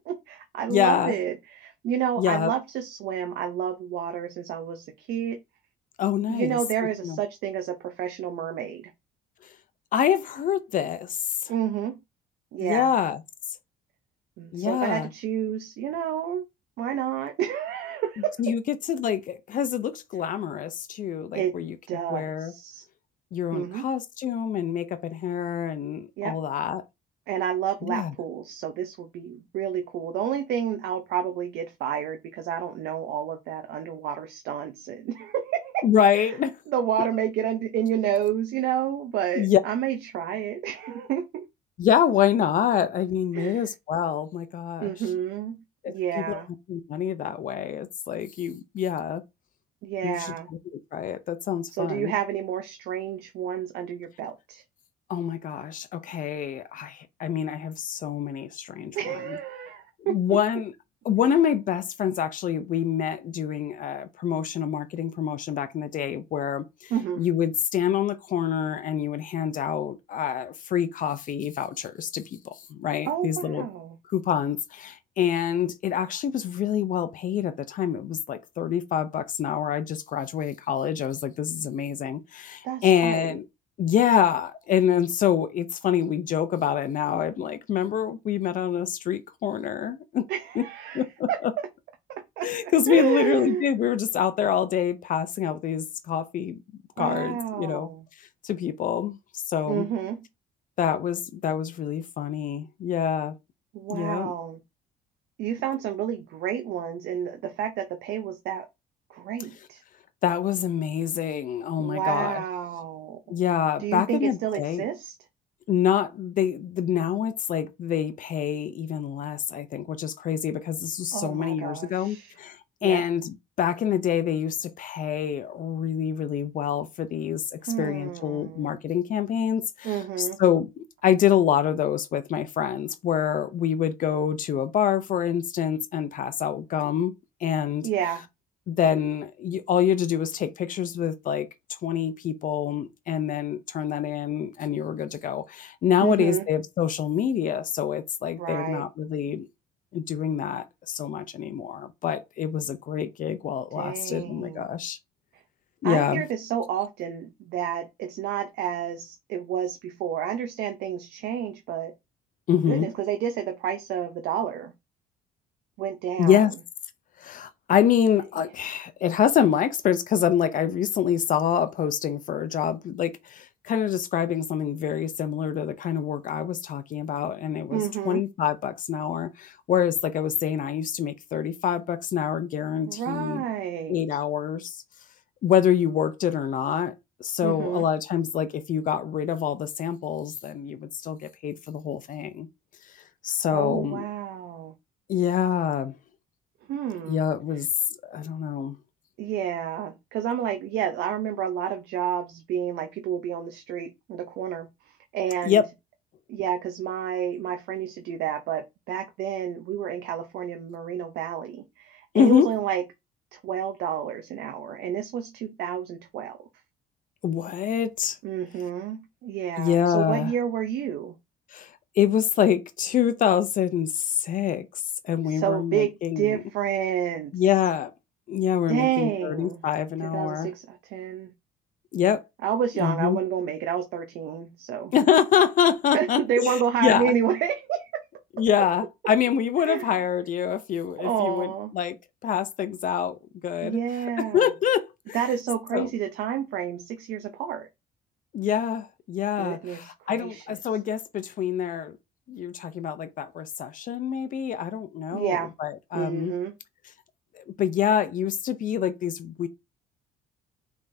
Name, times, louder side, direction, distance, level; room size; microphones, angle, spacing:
voice 1, 0.1-5.4 6.3-8.9 11.5-12.0 12.5-12.9 14.4-16.5 16.8-18.5 21.3-22.9 23.5-23.9 26.2-26.4 27.3-35.8 36.1-36.3 36.7-41.5 43.3-43.6 44.8-45.6 45.9-46.5 49.8-50.5 51.7-54.6 58.9-60.4 66.9-67.3 73.0-74.0 82.6-83.3 90.3-91.7 92.1-93.7 97.0-98.0 99.7-100.2 103.7-104.6 105.4-108.7 109.1-109.8 111.8-113.4 113.8-115.2 121.1-122.3 122.8-123.0 127.7-128.8 129.8-130.4 137.8-138.2 146.0-146.4 148.4-148.8 153.8-154.7 155.8-161.9 162.7-164.7 165.8-166.4 177.7-178.2 182.9-184.0 187.4-187.9 193.5-194.7 196.7-197.2 199.2-204.7 205.1-205.6 206.3-212.8 213.3-216.4 218.2-221.2 225.3-227.3 228.7-229.6 230.0-231.3 232.4-234.9 235.9-238.0 239.6-239.9 241.0-241.8 243.6-244.5 245.1-247.7 249.4-250.6 255.1-255.5 255.9-256.5, right 9 dB, 80° right, 0.7 m, -29 dB
voice 2, 0.7-1.1 2.2-2.5 6.0-6.6 7.0-7.2 9.9-11.5 12.6-13.2 14.5-15.1 18.4-21.8 22.1-22.5 23.3-26.8 27.8-28.1 35.8-36.6 39.3-39.6 41.8-44.9 45.8-46.4 46.7-49.2 50.0-50.3 50.7-52.1 55.1-59.0 60.1-60.7 61.0-72.4 72.7-73.7 74.1-83.4 83.8-90.2 90.6-90.7 90.9-91.5 92.4-96.6 97.0-97.9 98.4-99.9 100.8-103.3 103.9-104.3 110.2-112.4 113.3-114.8 115.7-137.1 137.4-137.9 138.7-141.5 141.8-149.5 149.9-155.0 155.8-156.2 162.5-162.9 166.2-166.5 167.2-183.4 183.9-184.8 185.4-192.5 193.2-194.1 195.1-195.9 197.1-197.7 198.0-198.8 205.4-205.6 212.1-212.5 217.2-218.2 219.6-220.3 221.5-226.4 227.3-227.9 228.3-230.5 231.9-232.2 232.7-233.2 234.9-237.1 238.4-242.0 242.2-243.8 244.2-245.2 245.7-245.9 248.3-251.9 252.3-256.3 257.3-259.5, left 9 dB, 50° left, 0.6 m, -26 dB
5.4 x 3.5 x 2.7 m
cardioid pair, 110°, 17 cm